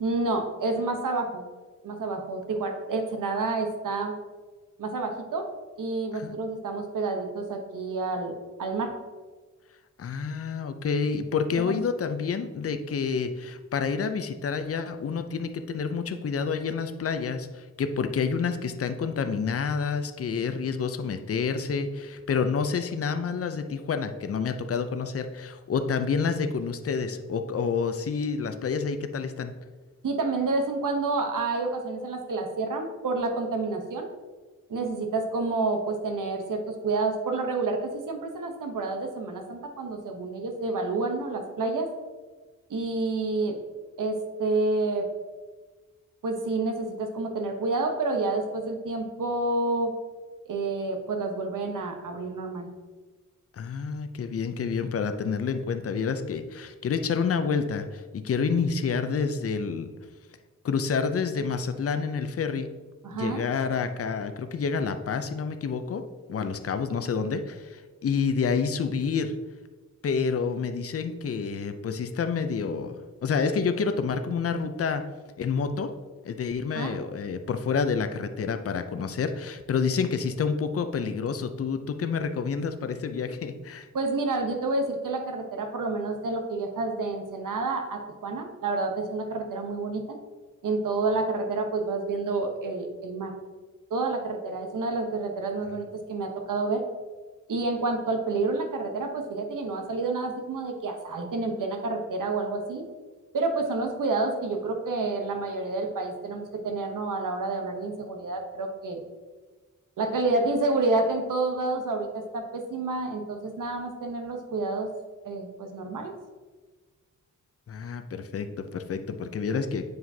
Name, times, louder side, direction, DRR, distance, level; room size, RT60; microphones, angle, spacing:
voice 1, 0.0-1.4 1.8-4.1 4.8-5.5 5.8-8.3 8.6-8.9 11.6-11.7 30.0-34.1 34.7-41.9 42.7-43.6 44.0-45.1 46.2-49.9 50.5-52.7 63.0-63.4 76.7-77.0 83.9-90.2 90.6-93.3 93.9-96.8 97.5-102.9 103.3-109.0 110.0-114.9 115.2-116.1, right 3 dB, 75° right, 4 dB, 0.9 m, -29 dB
voice 2, 10.0-29.5 53.5-59.9 60.6-62.7 63.1-69.4 70.0-73.0 73.2-75.1 75.4-75.9 76.2-83.9 117.7-119.9, left 5 dB, 45° left, 9 dB, 0.5 m, -28 dB
7.6 x 4.8 x 2.7 m, 1.3 s
wide cardioid pair, 105°, 32 cm